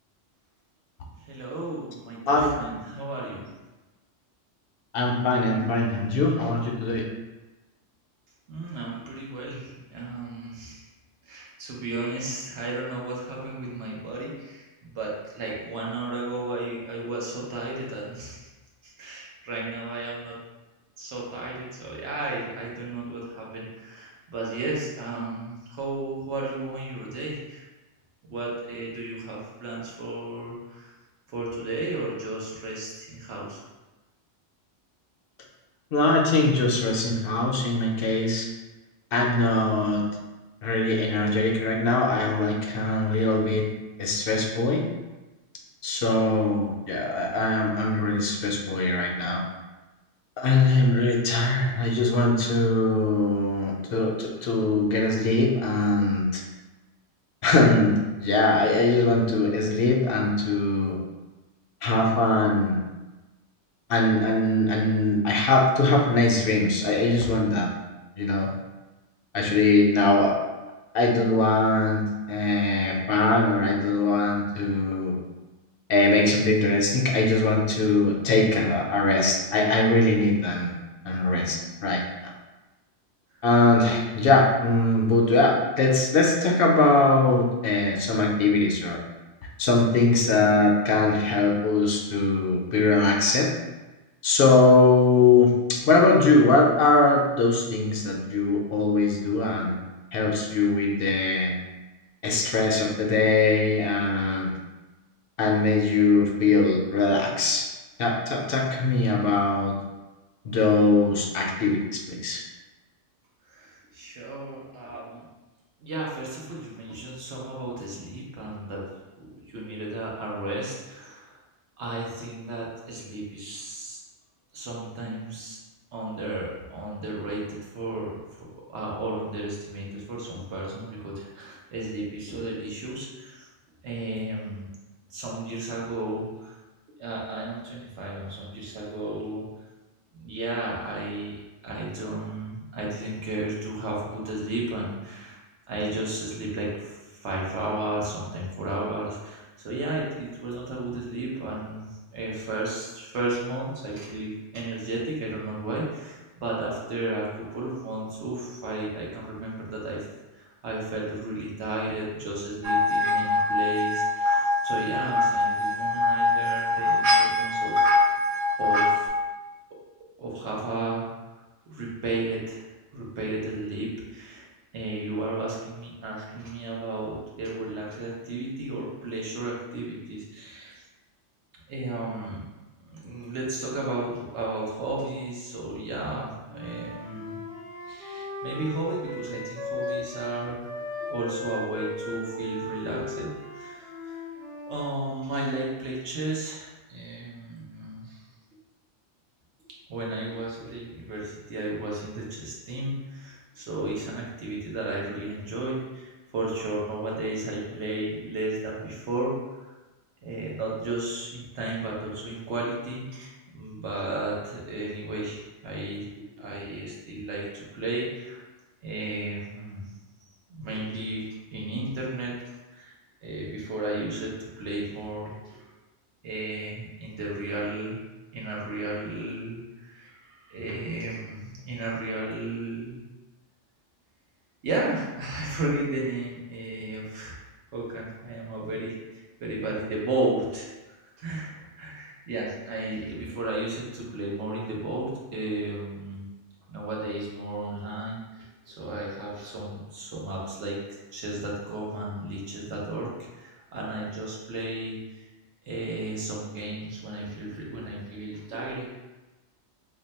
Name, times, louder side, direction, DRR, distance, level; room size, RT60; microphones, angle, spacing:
voice 1, 1.2-3.5 8.5-10.9 11.3-18.5 18.8-20.4 21.0-27.6 28.3-30.9 31.3-33.6 83.3-83.4 113.5-115.3 115.8-118.9 119.2-121.4 121.8-124.0 124.5-125.6 125.9-133.5 133.8-134.7 135.1-136.6 137.0-139.5 140.1-145.4 145.7-160.0 160.3-167.7 168.6-169.1 170.2-171.3 171.7-172.7 172.9-174.4 174.7-180.8 181.7-182.4 182.9-187.4 187.9-190.6 191.0-194.2 194.7-198.2 199.9-209.7 210.2-216.1 216.4-218.4 218.8-219.9 220.5-222.3 222.7-222.9 223.2-225.6 226.2-228.0 228.3-233.0 234.6-237.4 237.7-246.2 246.7-250.8 251.1-255.3 255.7-258.9, right 2 dB, 70° right, -3 dB, 1.1 m, -33 dB
voice 2, 4.9-7.0 35.9-38.5 39.1-40.0 40.6-43.7 44.0-44.8 45.8-49.4 50.4-56.4 57.4-61.0 61.8-62.8 63.9-67.7 68.2-68.5 69.3-70.4 70.9-75.2 75.9-80.7 81.0-82.0 83.4-89.0 89.6-93.5 94.2-99.7 100.1-101.6 102.2-104.5 105.4-107.7 108.0-109.8 110.4-112.4, left 3 dB, 60° left, 0 dB, 0.7 m, -21 dB
sound 1, 162.6-169.1, left 2 dB, 50° right, 0.6 m, -23 dB
Wind instrument woodwind instrument, 186.5-190.4 190.6-194.9, left 1 dB, 5° right, 0.6 m, -36 dB
2.7 x 2.2 x 4.0 m, 1.1 s
omnidirectional pair, 1.2 m